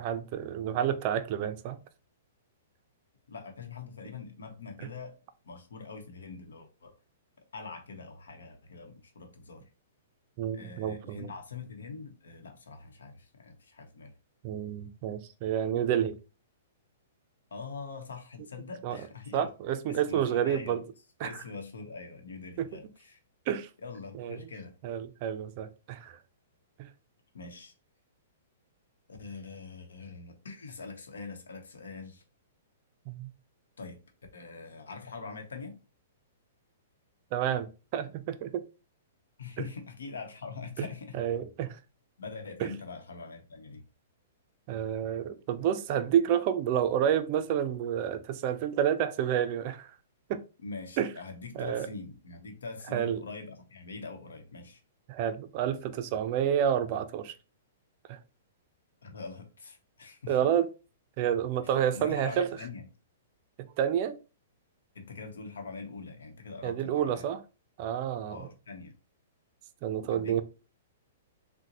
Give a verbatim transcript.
حد ده محل بتاع اكل باين صح؟ لا ما كانش محل، تقريبا مبنى كده مشهور قوي في الهند، اللي هو قلعه كده او حاجه كده مشهوره بتتزار. مم، آه، فين ممكن. عاصمه الهند؟ آه، لا بصراحه مش عارف، يعني مفيش حاجه في دماغي. مم، ماشي، هي نيو دلهي. اه صح، تصدق آه، صح، ايوه. اسم اسم مش اسم غريب ايوه، برضه. اسم مشهور، ايوه نيو ديلي فعلا. يلا مش ماشي، مشكله. حلو حلو صح. ماشي. أه... اسالك سؤال اسالك سؤال. طيب، أه... عارف الحرب العالميه الثانيه؟ تمام. اكيد عارف الحرب العالميه الثانيه. أيوة. بدات امتى بقى الحرب العالميه الثانيه دي؟ آه، طب بص هديك رقم لو قريب مثلا سنتين تلاتة احسبها لي. ماشي، هديك ثلاث آه، سنين، يعني هديك ثلاث سنين حلو قريب أو يعني بعيد او قريب. ماشي. حلو ألف وتسعمية وأربعتاشر. غلط. يا ولد، هي ما طب هي دي ثانية، الحرب هي العالميه خلف الثانيه. التانية. انت كده بتقول الحرب العالميه الاولى، يعني انت كده هي دي قربت الحرب الأولى العالميه. صح؟ اه آه. الثانيه. استنى طب اديني.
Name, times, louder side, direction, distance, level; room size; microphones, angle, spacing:
voice 1, 0.0-1.8 10.4-11.3 14.4-16.1 18.8-19.1 19.3-20.8 21.2-21.3 22.6-22.7 23.5-23.7 24.1-24.5 24.8-26.2 26.8-26.9 33.1-33.3 37.3-38.6 39.6-39.7 41.1-41.8 42.6-42.7 44.7-49.9 50.3-50.4 51.0-51.1 51.5-51.9 52.9-53.2 55.1-57.3 58.1-58.2 60.3-60.7 61.2-62.5 63.8-64.2 66.6-67.4 67.8-68.5 69.8-70.4, right 9 dB, 40° right, 0.4 m, -29 dB
voice 2, 3.3-5.2 5.4-6.9 7.5-9.6 10.5-14.1 17.5-19.5 19.9-20.8 21.2-23.2 23.8-24.7 27.3-27.7 29.1-32.2 33.8-34.0 34.3-35.8 39.4-41.2 42.2-43.8 50.6-54.8 59.0-60.4 61.6-62.9 64.9-67.3 68.3-68.9 70.1-70.4, left 4 dB, 90° left, 0.8 m, -43 dB
3.8 x 2.1 x 2.9 m
hypercardioid pair, 140°, 0 cm